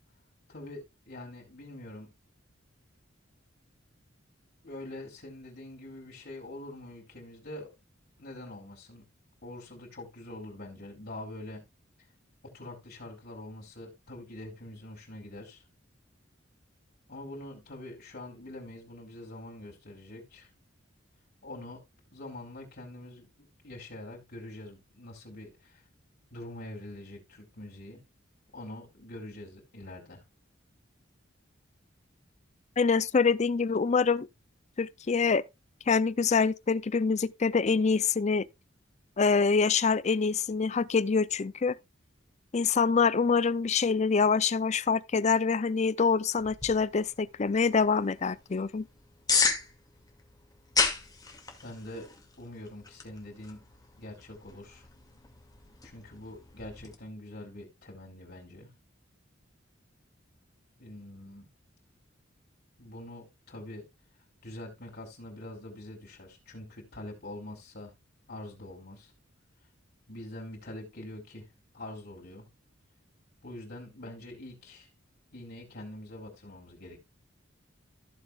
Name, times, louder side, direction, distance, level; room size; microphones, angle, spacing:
voice 1, 0.5-2.1 4.6-7.7 8.2-9.0 9.4-11.6 12.4-15.6 17.1-20.5 21.4-21.8 22.1-25.8 26.3-28.0 28.5-30.2 51.6-52.1 52.4-53.6 54.0-54.9 55.8-58.7 60.8-61.5 62.8-63.9 64.4-67.9 68.3-69.1 70.1-71.5 71.7-72.5 73.4-74.9 75.3-77.0, left 1 dB, 55° left, 3.9 m, -44 dB
voice 2, 32.8-34.3 34.8-35.4 35.9-38.4 39.2-41.8 42.5-48.9, left 5 dB, 35° left, 0.4 m, -25 dB
sound 1, 46.4-57.0, left 4 dB, 20° left, 2.3 m, -35 dB
15.0 x 7.1 x 2.4 m
head